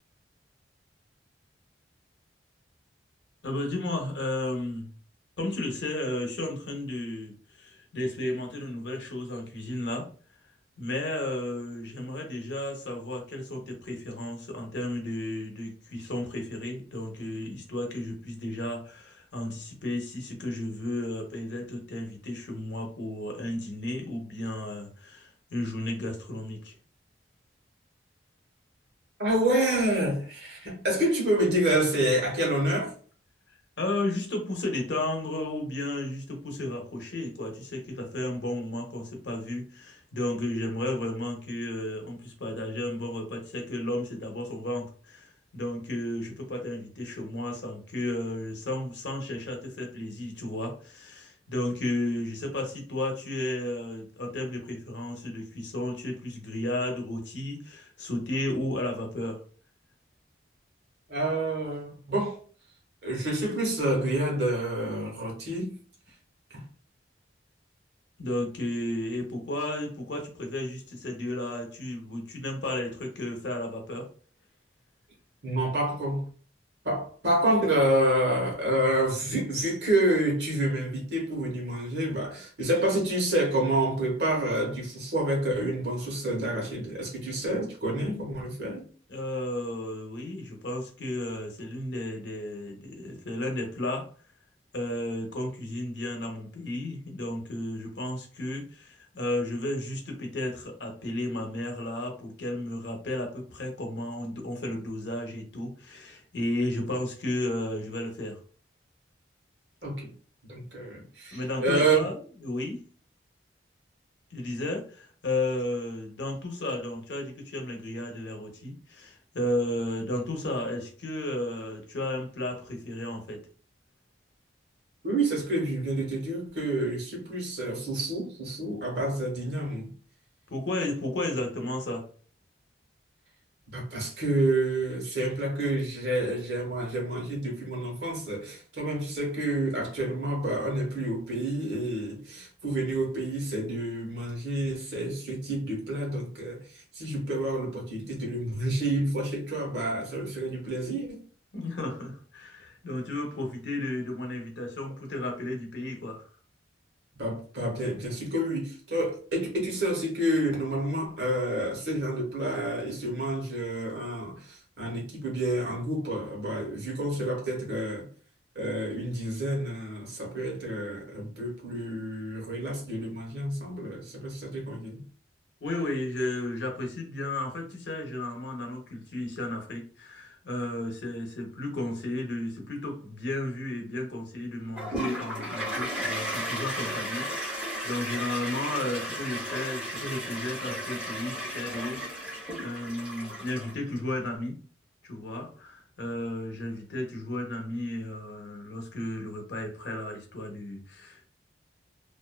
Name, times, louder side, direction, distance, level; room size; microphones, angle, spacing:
voice 1, 3.4-4.9 5.4-10.1 10.8-26.7 33.8-59.4 68.2-74.1 89.1-94.1 94.7-108.4 111.3-112.8 114.3-123.4 130.5-132.1 151.5-156.3 175.6-194.6 195.0-201.3, left 1 dB, 75° left, 0.7 m, -33 dB
voice 2, 29.2-32.9 61.1-62.4 63.0-65.8 66.5-66.6 75.4-76.3 76.8-88.8 109.8-110.1 110.5-112.0 125.0-129.9 133.7-151.2 157.1-168.1 168.5-175.0, right 1 dB, 65° right, 1.0 m, -28 dB
Toilet flush, 184.8-194.0, equal, 5° right, 0.7 m, -34 dB
2.5 x 2.2 x 2.2 m
head